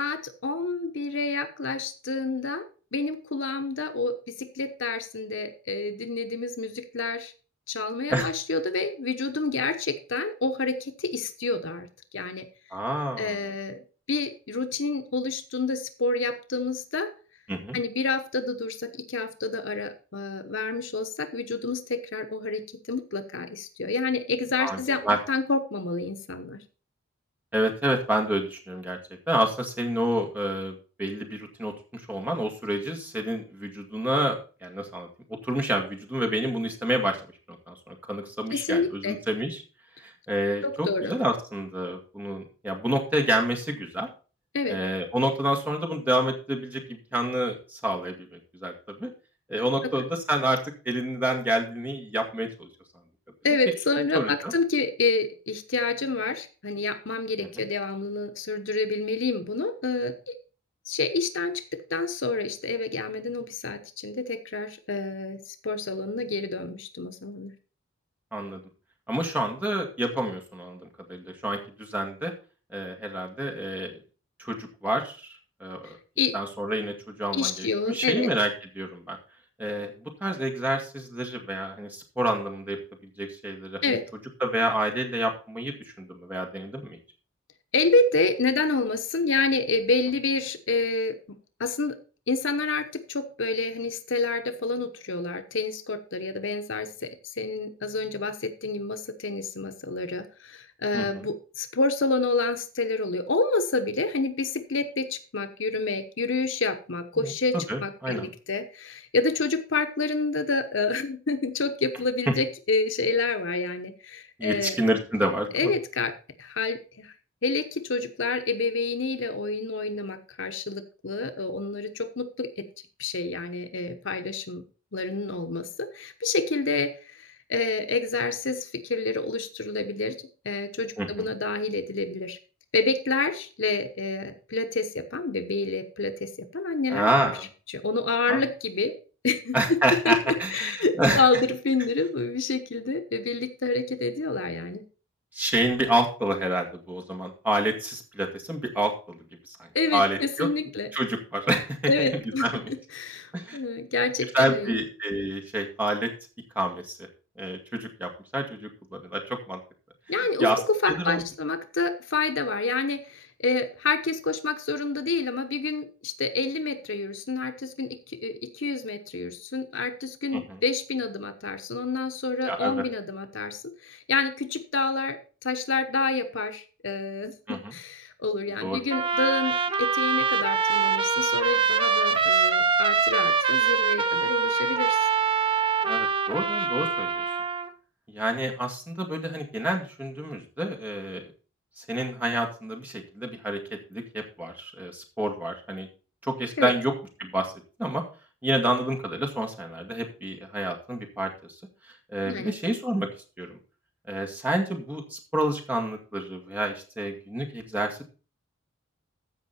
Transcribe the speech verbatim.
Saat on bire yaklaştığında benim kulağımda o bisiklet dersinde, eee, dinlediğimiz müzikler çalmaya başlıyordu ve vücudum gerçekten o hareketi istiyordu artık. Yani, A! eee, bir rutin oluştuğunda, spor yaptığımızda, Hı hı. hani, bir hafta da dursak, iki hafta da ara, aaa, vermiş olsak vücudumuz tekrar o hareketi mutlaka istiyor. Yani A, egzersiz güzel. yapmaktan korkmamalı insanlar. Evet, evet, ben de öyle düşünüyorum gerçekten. Aslında senin o, eee, belli bir rutine oturtmuş olman o süreci senin vücuduna, yani, nasıl anlatayım, oturmuş yani vücudun ve beynin bunu istemeye başlamış bir noktadan sonra. Kanıksamış yani, Kesinlikle. özümsemiş. Eee, Çok çok doğru. güzel aslında bunun, ya, bu noktaya gelmesi güzel. Evet, Eee, o noktadan sonra da bunu devam ettirebilecek imkânı sağlayabilmek güzel tabii. Eee, o noktada tabii. da sen artık elinden geldiğini yapmaya çalışıyorsun anladığım kadarıyla. Evet, Peki şunu sonra soracağım. baktım ki, eee, ihtiyacım var. Hani, yapmam Hı hı. gerekiyor, devamlılığı sürdürebilmeliyim bunu. Iıı, i şey, işten çıktıktan sonra, işte, eve gelmeden o bir saat içinde tekrar, eee, spor salonuna geri dönmüştüm o zamanlar. Anladım. Ama şu anda yapamıyorsun anladığım kadarıyla. Şu anki düzende, eee, herhâlde, eee, çocuk var. Eee, işten İ sonra yine çocuğu alman iş gerekiyor. Bir yoğun, şeyi evet. merak ediyorum ben. Eee, bu tarz egzersizleri veya, hani, spor anlamında yapılabilecek şeyleri, hani, Evet. çocukla veya aileyle yapmayı düşündün mü veya denedin mi hiç? Elbette, neden olmasın? Yani, eee, belli bir, eee, aslında insanlar artık çok, böyle, hani, sitelerde falan oturuyorlar. Tenis kortları ya da benzer se senin az önce bahsettiğin gibi masa tenisi masaları, Hı eee, hı. bu spor salonu olan siteler oluyor. Olmasa bile, hani, bisikletle çıkmak, yürümek, yürüyüş yapmak, Hı, koşuya tabii, çıkmak aynen. birlikte ya da çocuk parklarında da, eee, çok yapılabilecek, eee, şeyler var, yani. Eee Yetişkinler için de var, değil mi? Evet, ka hal hele ki çocuklar ebeveyniyle oyun oynamak karşılıklı, ııı, onları çok mutlu edecek bir şey, yani, eee, paylaşımlarının olması. Bir şekilde, eee, egzersiz fikirleri oluşturulabilir. Eee, Hı çocuk da hı. buna dâhil edilebilir. Bebeklerle, eee, pilates yapan, bebeğiyle pilates yapan anneler A! var. Çü onu A! ağırlık gibi kaldırıp indirip, böyle, bir şekilde, eee, birlikte hareket ediyorlar, yani. Şeyin bir alt dalı herhâlde bu o zaman. Aletsiz pilatesin bir alt dalı gibi sanki. Evet, Alet yok, kesinlikle. çocuk var. Evet. Güzelmiş. Iıı, gerçekten Güzel öyle. bir, eee, şey, alet ikamesi. Eee, çocuk yapmışlar, çocuk kullanıyorlar. Çok mantıklı. Yani, Ya, ufak aslında ufak şeyler oldu. başlamakta fayda var. Yani, eee, herkes koşmak zorunda değil ama bir gün, işte, elli metre yürüsün, ertesi gün iki eee, iki yüz metre yürüsün, ertesi Hı gün hı. beş bin adım atarsın, ondan sonra Ya, on evet. bin adım atarsın. Yani, küçük dağlar, taşlar dağ yapar, eee, Hı hı. olur, yani. Bir Doğru. gün dağın eteğine kadar tırmanırsın, sonra daha da, eee, artıra artıra zirveye kadar ulaşabilirsin. Evet, doğru, doğru, doğru söylüyorsun. Yani, aslında, böyle, hani, genel düşündüğümüzde, eee, senin hayatında bir şekilde bir hareketlilik hep var, eee, spor var. Hani, çok eskiden Evet, yokmuş gibi bahsettin ama yine de anladığım kadarıyla son senelerde hep bir hayatının bir parçası. Eee, bir de aynen. şeyi sormak istiyorum. Eee, sence bu spor alışkanlıkları veya, işte, günlük egzersiz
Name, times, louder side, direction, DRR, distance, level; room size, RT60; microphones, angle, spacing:
voice 1, 0.0-7.3 7.7-11.9 12.1-12.5 13.2-13.8 14.1-17.1 17.7-26.6 38.5-39.2 40.6-41.1 44.5-44.8 49.8-49.9 53.4-60.4 60.9-67.5 76.2-76.3 77.3-78.3 83.8-84.1 87.7-91.2 91.6-92.0 92.3-97.1 97.4-107.5 107.8-114.8 115.5-116.1 116.4-117.1 117.4-122.7 123.0-124.6 124.9-130.1 130.4-132.4 132.7-137.3 137.7-139.0 139.2-139.6 140.0-144.8 149.7-150.9 151.9-154.7 160.1-185.1 196.6-196.7 202.2-202.5, left 3 dB, 70° left, 9 dB, 1.0 m, -28 dB
voice 2, 12.7-13.4 17.5-17.8 24.6-25.2 27.5-29.0 29.3-35.1 35.4-37.2 37.7-39.6 40.0-44.1 44.7-49.1 49.5-50.6 50.9-52.7 54.1-54.5 57.6-57.7 68.3-68.6 69.1-72.3 72.7-73.9 74.4-76.0 76.3-78.5 78.8-79.2 79.6-84.0 84.4-87.0 100.9-101.2 107.2-108.3 114.4-115.7 131.0-131.3 136.9-137.5 138.3-138.4 139.5-141.2 145.3-149.2 149.5-149.6 149.9-150.5 150.9-151.8 152.4-152.7 153.3-153.6 154.3-156.1 156.6-157.0 157.4-159.6 160.4-160.6 160.9-161.2 170.3-170.6 172.4-172.8 177.5-177.7 178.6-178.8 185.8-187.2 188.1-191.3 191.8-195.9 196.2-196.9 197.2-197.5 197.8-198.0 198.4-201.3 202.1-203.1 203.4-203.6 204.1-208.0, right 1 dB, 10° right, 1 dB, 2.1 m, -28 dB
Trumpet, 178.9-187.7, right 6 dB, 25° right, 0.8 m, -24 dB
15.0 x 5.6 x 4.3 m, 0.36 s
head